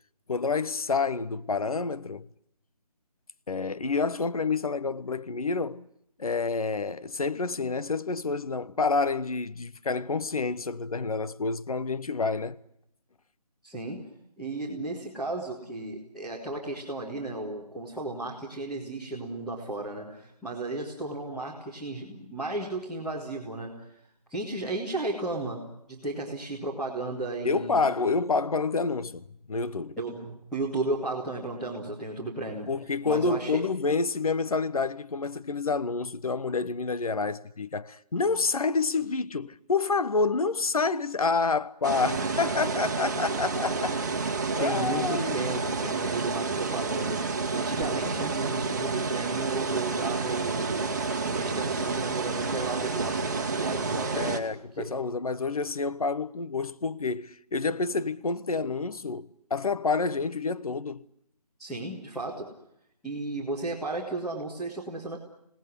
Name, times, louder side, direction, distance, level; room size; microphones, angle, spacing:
voice 1, 0.3-2.3 3.5-5.8 6.2-12.6 27.4-30.0 32.7-44.0 44.6-45.4 54.1-61.0, left 4 dB, 65° left, 1.1 m, -28 dB
voice 2, 13.6-14.1 14.4-23.8 24.3-27.9 30.0-32.7 33.1-33.6 44.6-47.2 47.5-51.0 51.2-54.3 54.8-55.0 61.6-62.5 63.0-65.2, right 2 dB, ahead, 1.8 m, -34 dB
sound 1, 41.8-54.4, right 4 dB, 25° right, 2.2 m, -29 dB
27.5 x 19.0 x 9.8 m
figure-of-eight pair, 175°, 20 cm